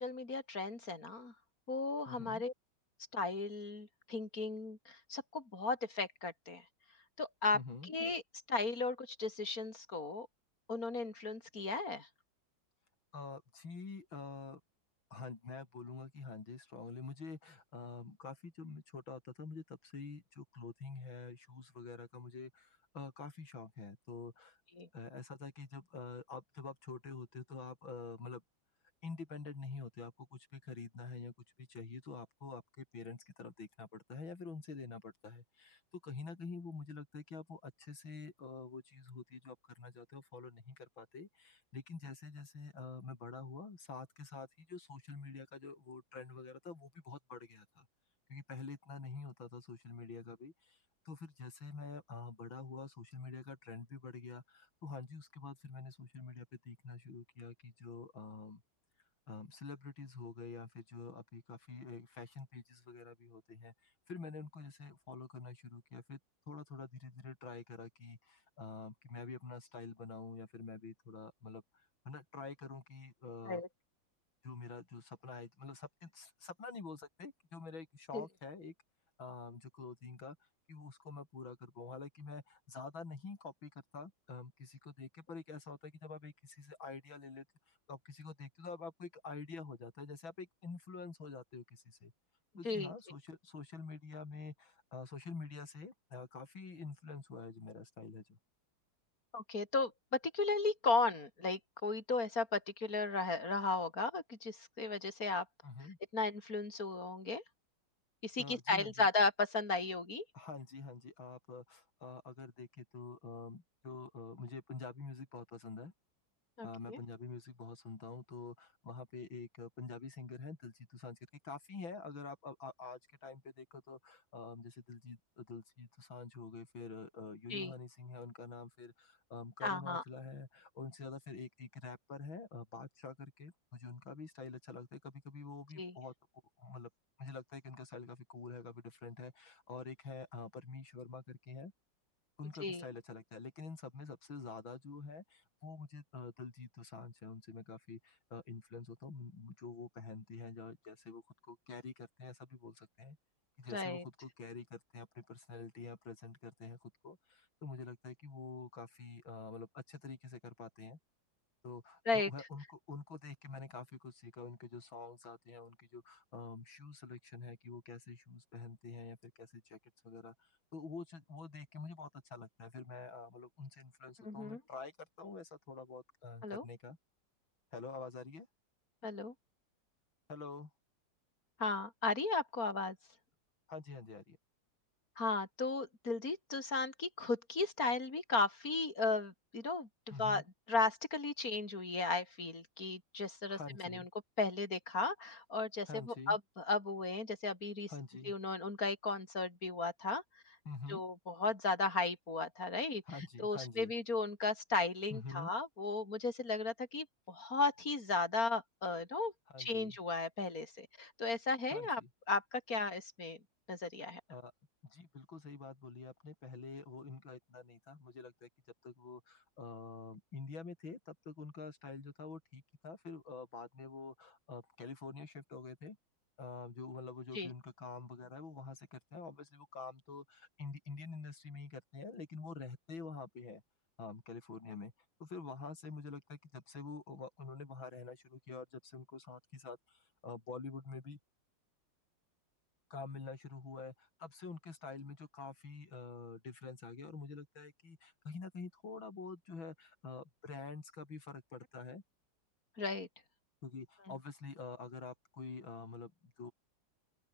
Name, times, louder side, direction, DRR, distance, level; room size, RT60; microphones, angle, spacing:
voice 1, 0.0-1.3 1.7-2.5 3.1-6.6 7.2-8.2 8.5-10.3 10.7-12.1 24.8-24.9 73.5-73.7 78.1-78.2 92.6-92.9 99.3-105.4 106.1-107.4 108.2-110.2 116.6-117.0 127.5-127.7 129.6-130.0 135.8-135.9 142.6-142.8 153.7-154.0 162.1-162.3 174.2-174.6 176.4-176.6 179.0-179.3 181.6-183.0 185.2-190.4 190.7-194.1 194.4-197.9 198.2-200.6 200.9-209.3 209.6-212.0 212.3-213.4 213.7-214.2 227.3-227.5 234.7-234.8 252.8-253.1, left 3 dB, 45° left, 5.1 m, -35 dB
voice 2, 2.1-2.4 7.5-7.9 13.1-14.6 15.1-24.6 24.9-28.4 29.0-47.9 48.3-50.8 51.1-58.6 59.3-66.2 66.5-73.6 74.4-78.7 79.2-80.4 80.7-92.1 92.6-98.4 105.6-106.0 108.4-109.1 110.3-115.9 116.6-121.2 121.4-136.1 136.6-136.9 137.2-141.7 142.4-153.2 153.6-161.0 161.6-169.8 170.0-177.0 177.7-178.5 180.3-180.7 183.7-184.4 190.1-190.4 193.5-194.1 195.9-196.4 197.9-198.3 200.7-201.0 203.1-203.9 205.1-205.5 209.5-210.0 211.7-212.1 214.3-214.5 214.8-218.5 218.8-226.0 226.4-233.6 234.0-234.9 235.2-241.2 242.9-252.0 253.6-256.1 256.4-256.5, left 4 dB, 85° left, 4.5 m, -48 dB
open air
omnidirectional pair, 2.1 m